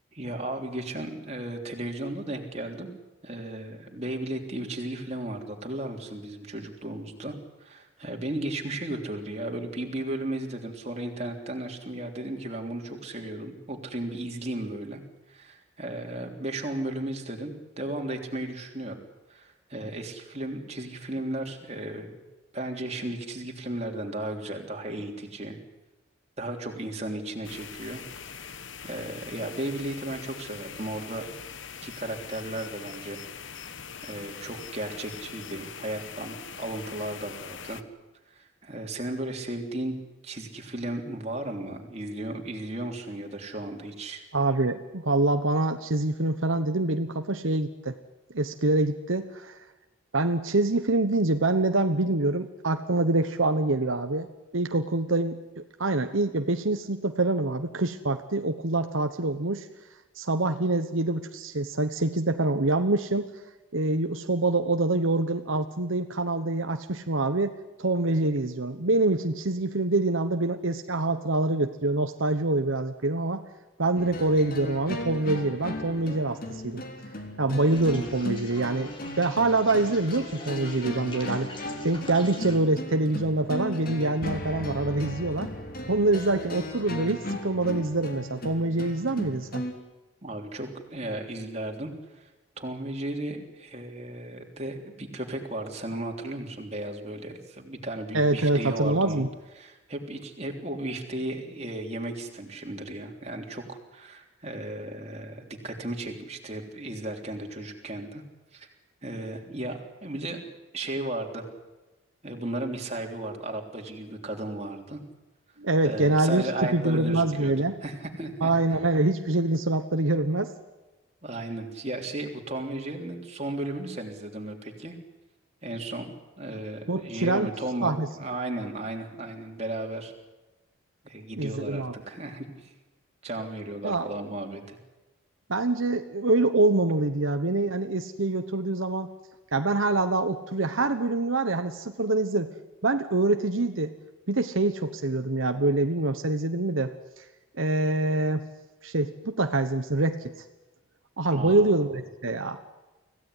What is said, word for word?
Ya abi geçen e, televizyonda denk geldim. E, Beyblade diye bir çizgi film vardı, hatırlar mısın bizim çocukluğumuzda? E, beni geçmişe götürdü ya. Böyle bir, bir bölüm izledim. Sonra internetten açtım. Ya dedim ki ben bunu çok seviyordum. Oturayım bir izleyeyim böyle. E, beş on bölümü izledim. Devam da etmeyi düşünüyorum. E, eski film, çizgi filmler e, bence şimdiki çizgi filmlerden daha güzel, daha eğitici, daha çok insanı içine çekiyor. Ee, ya Beyblade'i ben çok severdim. Oradaki karakterler de bence e, çok gerçekçiydi. Hayattan alıntılar da vardı. Ee, senin böyle sevdiğin çizgi film var mı? İzliyor, izliyor musun ya da şu anda hiç? Abi vallahi bana çizgi film falan dedim benim kafa şeye gitti. Eskilere gitti. Ben çizgi film deyince ben neden bilmiyorum. Aklıma direkt şu anı geliyor abi. İlkokuldayım. Aynen ilk beşinci sınıfta falanım abi. Kış vakti okullar tatil olmuş. Sabah yine yedi buçuk şey, sekizde falan uyanmışım. Ee, sobalı odada yorgun altındayım. Kanal D'yi açmışım abi. Tom ve Jerry izliyorum. Benim için çizgi film dediğin anda benim eski hatıraları götürüyor. Nostalji oluyor birazcık benim ama ben direkt oraya gidiyorum abi. Tom ve Jerry. Ben Tom ve Jerry hastasıydım. Ya bayılıyorum Tom ve Jerry. Yani ben hala da izlerim biliyor musun Tom ve Jerry'yi ben böyle hani denk geldikçe böyle televizyonda falan benim yeğenler falan var arada izliyorlar. Onları izlerken otururum böyle hiç sıkılmadan izlerim mesela. Tom ve Jerry izler miydin sen? Abi çok e, izlerdim. Tom ve Jerry e, de bir köpek vardı. Sen onu hatırlıyor musun? Beyaz böyle bir tane büyük Evet evet bifteği vardı hatırlamaz onun. mı? Hep iç- hep o bifteği e, yemek istemişimdir ya. Yani çok e, dikkatimi çekmişti hep izlerken de çocukken de. E, ya bir de şey vardı. E, bunların bir sahibi vardı. Arap bacı gibi bir kadın vardı. Evet E, genelde sadece hiç tipi ayakları görünmez gözüküyordu. böyle. Aynen öyle hiçbir şekilde suratları görünmez. Aynen. Ya şey bu Tom ve Jerry'nin son bölümünü sen izledin mi peki? En son Bu e, Jerry tren ve Tom mu? sahnesi. Aynen aynen aynen beraber e, gidiyorlar İzledim abi. artık. Can veriyorlar Ya falan muhabbeti. bence öyle olmamalıydı ya. Beni hani eskiye götürdüğü zaman ya ben hala daha oturuyor. Her bölüm var ya hani sıfırdan izlerim. Bence öğreticiydi. Bir de şeyi çok seviyordum ya böyle bilmiyorum sen izledin mi de Ee, şey mutlaka izlemişsin Red Kit. Aha bayılıyordum Aa, Red Kit'e ya.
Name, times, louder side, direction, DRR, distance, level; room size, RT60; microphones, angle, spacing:
voice 1, 0.1-2.9 3.2-7.3 7.6-15.0 15.3-19.0 19.3-22.2 22.5-25.6 26.4-28.0 28.3-31.3 31.8-33.2 34.0-37.8 38.3-44.2 90.2-92.3 92.6-99.2 99.6-108.2 108.5-108.7 109.0-110.4 110.7-111.4 112.2-115.0 115.8-118.9 121.2-125.0 125.6-130.1 131.0-132.7 133.2-134.8 151.3-151.8, right 1 dB, 30° right, 2 dB, 3.4 m, -35 dB
sound 1, 27.4-37.8, left 7 dB, 65° left, 1.3 m, -42 dB
voice 2, 44.3-48.0 48.3-49.6 50.1-54.3 54.5-59.7 60.2-63.3 63.7-67.5 67.8-73.4 73.8-76.8 77.4-81.5 81.8-85.5 85.9-89.6 98.1-99.3 115.6-117.7 118.4-120.5 126.9-127.5 127.8-128.1 131.4-131.9 133.8-134.1 135.5-139.1 139.5-142.5 142.8-143.9 144.3-146.9 147.5-148.5 148.8-150.3 151.2-152.6, right 2 dB, 75° right, 7 dB, 1.2 m, -25 dB
sound 2, 73.9-89.7, left 1 dB, 45° left, 3.2 m, -37 dB
sound 3, 77.6-82.6, left 1 dB, 25° left, 3.8 m, -43 dB
25.5 x 16.5 x 9.9 m, 1.1 s
head